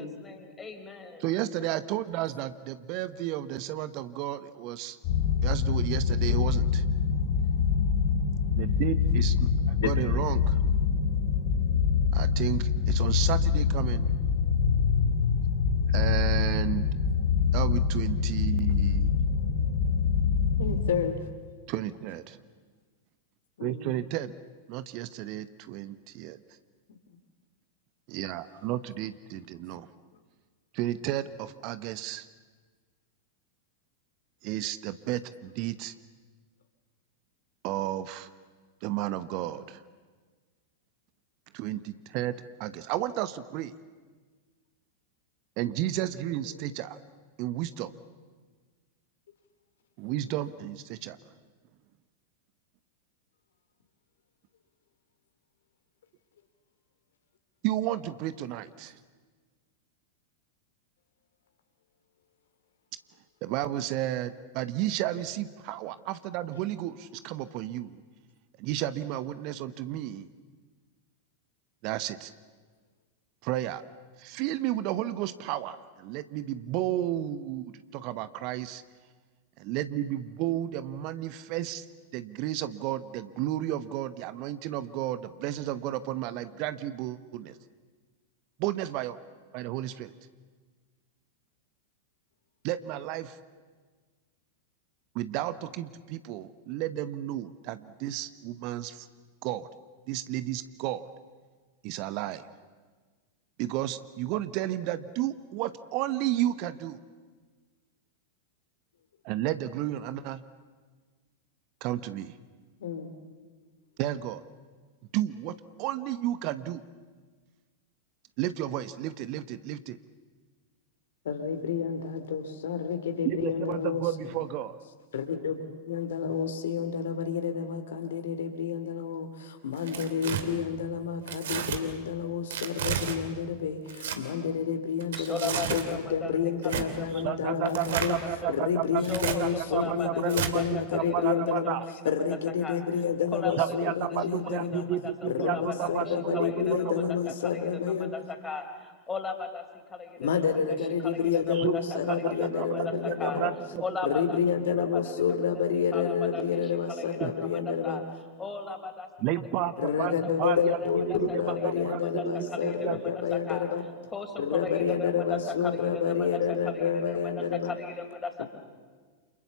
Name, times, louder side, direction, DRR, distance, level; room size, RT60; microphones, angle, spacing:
voice 1, 0.0-1.2 135.1-136.3 136.6-138.6 139.1-141.5 141.8-141.9 142.3-143.0 143.3-143.5 144.4-150.8 151.0-151.8 152.1-153.4 153.8-154.4 154.7-155.6 155.9-158.0 158.4-159.1 159.4-160.1 160.4-163.7 164.1-168.5, left 4 dB, 15° left, 4 dB, 4.2 m, -38 dB
voice 2, 1.2-5.0 5.4-6.8 8.5-10.6 12.1-14.1 15.9-16.9 17.5-19.1 21.7-22.4 23.6-24.3 24.7-26.4 28.1-29.9 30.7-32.3 34.4-35.9 37.6-38.3 38.8-39.8 41.5-43.7 45.6-47.0 47.4-47.9 50.0-51.2 57.6-58.9 63.4-68.0 68.6-70.3 71.8-72.3 73.4-73.8 74.2-78.8 79.6-81.9 82.1-87.6 88.6-89.2 89.5-90.1 92.6-93.4 95.1-99.1 99.4-99.7 100.1-101.1 101.8-102.5 103.6-107.0 109.2-110.4 111.8-112.4 114.0-114.4 115.1-116.8 118.4-120.0 123.2-124.8 137.2-140.6 140.9-141.9 143.6-147.1 151.5-154.1 157.2-157.3 159.2-160.8 161.1-163.0, right 13 dB, 45° right, 14 dB, 1.0 m, -32 dB
sound 1, 5.0-20.9, left 6 dB, 45° left, 4.8 m, -25 dB
voice 3, 20.6-21.2 23.6-23.9 112.8-113.1 121.2-124.0 125.1-138.2 138.5-141.8 142.0-144.9 145.2-148.1 150.2-153.5 154.0-158.0 159.8-163.8 164.4-167.8 168.4-168.5, left 7 dB, 65° left, 8 dB, 2.6 m, -29 dB
Tearing, 129.7-130.4 131.3-131.8 132.5-133.2 133.9-134.2 135.0-135.9 136.6-136.9 137.7-138.2 139.0-139.4 140.3-140.5, right 9 dB, 60° right, 2.5 m, -32 dB
29.5 x 28.0 x 7.2 m, 1.4 s
figure-of-eight pair, 90°, 0 cm